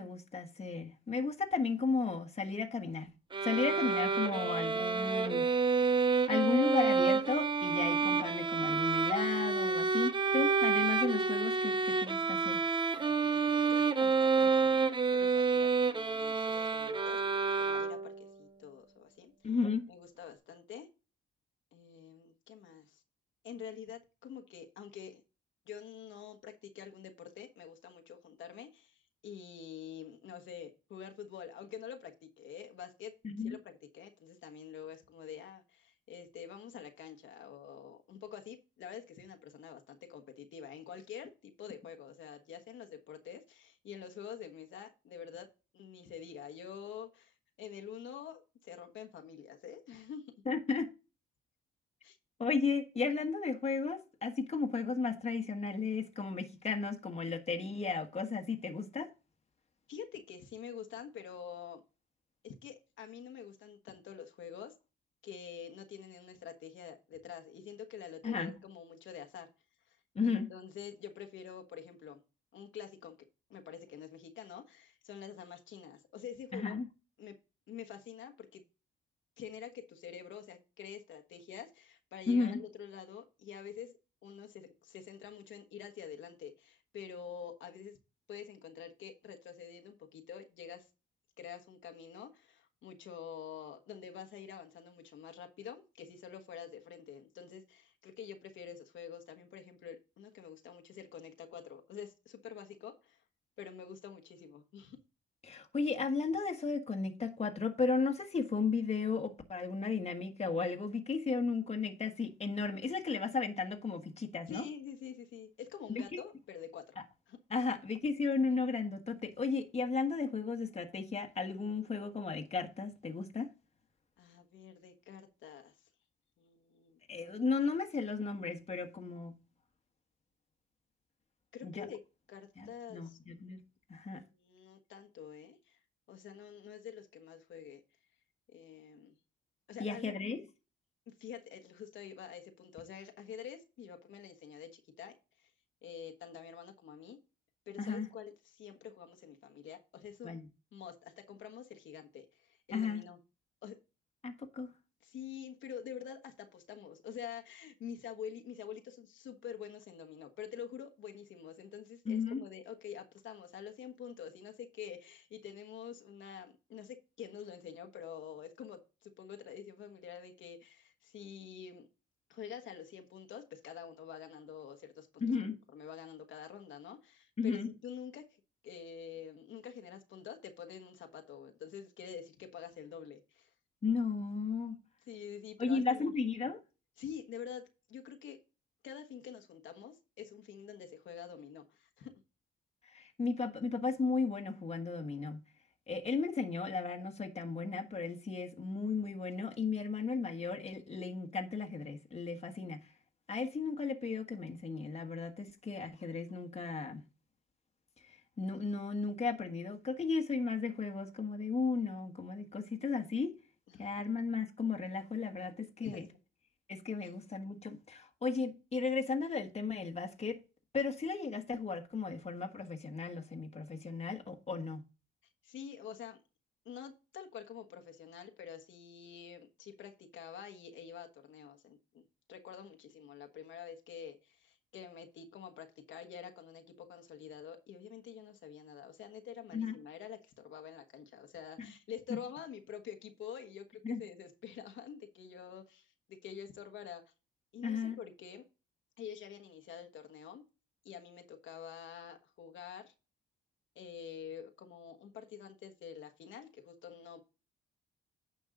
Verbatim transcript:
Me gusta hacer. Me gusta también como salir a caminar. Salir a caminar como a algún, algún lugar abierto y ya ahí comprarme como algún helado o así. Tú, además de los juegos, ¿qué, qué te gusta hacer? Yo igual trato de salir a varios lugares, como ir a parquecitos o así. Ujú. Me gusta bastante. Em, ¿qué más? En realidad, como que, aunque yo no practique algún deporte, me gusta mucho juntarme y, no sé, jugar fútbol, aunque no lo practique, ¿eh? Básquet sí Ujú. lo practiqué, entonces también luego es como de, ah, este, vamos a la cancha o un poco así. La verdad es que soy una persona bastante competitiva en cualquier tipo de juego, o sea, ya sea en los deportes y en los juegos de mesa, de verdad, ni se diga. Yo en el uno se rompen familias, ¿eh? Oye, y hablando de juegos, así como juegos más tradicionales, como mexicanos, como lotería o cosas así, ¿te gusta? Fíjate que sí me gustan, pero es que a mí no me gustan tanto los juegos que no tienen una estrategia detrás. Y siento que la lotería es Ajá. como mucho de azar. Ujú. Entonces yo prefiero, por ejemplo, un clásico que me parece que no es mexicano, son las damas chinas. O sea, ese Ajá. juego me, me fascina porque genera que tu cerebro, o sea, cree estrategias para llegar al Ujú. otro lado y a veces uno se, se centra mucho en ir hacia adelante, pero a veces puedes encontrar que retrocediendo un poquito llegas, creas un camino mucho, donde vas a ir avanzando mucho más rápido que si solo fueras de frente. Entonces, creo que yo prefiero esos juegos. También, por ejemplo, uno que me gusta mucho es el Conecta cuatro. O sea, es súper básico, pero me gusta muchísimo. Oye, hablando de eso de Conecta cuatro, pero no sé si fue un video o para alguna dinámica o algo, vi que hicieron un Conecta así enorme. Es el que le vas aventando como fichitas, ¿no? Sí, sí, sí, sí, sí. Es como un Vi que, gato, pero de cuatro. ah, ajá, vi que hicieron uno grandotote. Oye, y hablando de juegos de estrategia, ¿algún juego como de cartas te gusta? A ver, de cartas. Mm, Eh, no, no me sé los nombres, pero como Creo que ya, de ya, no, cartas ya, no, ajá. no tanto, ¿eh? O sea, no, no es de los que más juegue. Em, o sea, ¿Y algo, ajedrez? fíjate, eh, justo iba a ese punto. O sea, el ajedrez, mi papá me lo enseñó de chiquita, eh, tanto a mi hermano como a mí. Pero ¿sabes Ajá, cuál siempre jugamos en mi familia? O sea, es un bueno, must. Hasta compramos el gigante, el ajá, dominó. O ¿a poco? Sí, pero de verdad hasta apostamos. O sea, mis abueli- mis abuelitos son súper buenos en dominó, pero te lo juro, buenísimos. Entonces es como Ujú. de, ok, apostamos a los cien puntos y no sé qué. Y tenemos una, no sé quién nos lo enseñó, pero es como, supongo, tradición familiar de que si juegas a los cien puntos, pues cada uno va ganando ciertos puntos Ujú. conforme va ganando cada ronda, ¿no? Pero si Ujú. tú nunca, eh, nunca generas puntos, te ponen un zapato. Entonces quiere decir que pagas el doble. No. Sí, sí, sí, pero Oye, ¿y lo hacen así. seguido? Sí, de verdad, yo creo que cada fin que nos juntamos es un fin donde se juega dominó. Mi papá mi papá es muy bueno jugando dominó. Eh, él me enseñó, la verdad no soy tan buena, pero él sí es muy, muy bueno. Y mi hermano, el mayor, él le encanta el ajedrez, le fascina. A él sí nunca le he pedido que me enseñe. La verdad es que ajedrez nunca, no, no, nunca he aprendido. Creo que yo soy más de juegos como de uno, como de cositas así, que arman más como relajo. La verdad es que es que me gustan mucho. Oye, y regresando al tema del básquet, ¿pero sí la llegaste a jugar como de forma profesional o semiprofesional o, o no? Sí, o sea, no tal cual como profesional, pero sí, sí practicaba y, e iba a torneos. En- recuerdo muchísimo la primera vez que, que me metí como a practicar, ya era con un equipo consolidado y obviamente yo no sabía nada. O sea, neta era Ajá. malísima, era la que estorbaba en la cancha. O sea, le estorbaba a mi propio equipo y yo creo que se desesperaban de que yo, de que yo estorbara. Y no sé Ajá. por qué, ellos ya habían iniciado el torneo y a mí me tocaba jugar eh, como un partido antes de la final, que justo no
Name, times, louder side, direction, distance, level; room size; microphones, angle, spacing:
voice 1, 0.0-3.1 3.4-5.5 6.3-12.6 19.4-19.8 33.2-33.6 50.4-50.9 52.4-59.1 68.2-68.5 70.1-70.5 76.5-76.9 82.3-82.6 105.4-114.7 117.0-117.1 117.5-123.5 127.1-129.3 131.6-131.9 132.6-133.6 133.9-134.2 139.8-140.4 147.8-148.1 150.2-150.5 152.7-153.0 154.2-154.7 162.0-162.4 175.2-175.6 177.4-177.7 183.8-184.8 185.6-186.6 192.9-195.4 195.9-202.8 203.3-207.0 208.1-213.3 213.8-216.1 216.7-220.4 220.7-224.8 239.5-239.7 241.6-241.7 243.8-244.0 247.6-248.0, left 4 dB, 30° left, 1.4 m, -34 dB
sound 1, 3.3-18.3, right 5 dB, 25° right, 0.7 m, -29 dB
voice 2, 12.9-14.8 15.1-17.2 17.6-19.5 19.9-20.9 21.7-23.0 23.4-25.2 25.7-45.5 45.7-50.2 52.0-52.2 59.9-61.8 62.4-64.7 65.2-69.5 69.9-70.0 70.2-72.2 72.5-73.2 73.5-76.8 77.2-77.4 77.7-78.6 79.4-88.0 88.3-90.9 91.4-103.2 103.6-105.0 114.5-117.0 117.3-117.4 124.2-125.7 126.4-127.0 131.5-132.0 132.3-133.2 134.2-135.8 136.1-137.8 138.5-139.1 139.7-140.1 141.1-145.1 145.4-145.5 145.8-147.2 147.7-150.4 150.7-153.2 153.6-153.8 155.0-171.9 172.3-178.2 178.6-183.5 185.1-186.1 187.0-187.6 187.9-188.4 188.8-192.1 213.7-213.9 215.8-216.0 217.0-217.1 225.4-226.2 226.6-232.0 232.3-243.7 244.0-247.0 247.5-248.4 249.0-250.4 250.8-252.9 253.7-257.3, left 8 dB, 75° left, 1.3 m, -47 dB
9.5 x 5.4 x 3.8 m
cardioid pair, 90°, 20 cm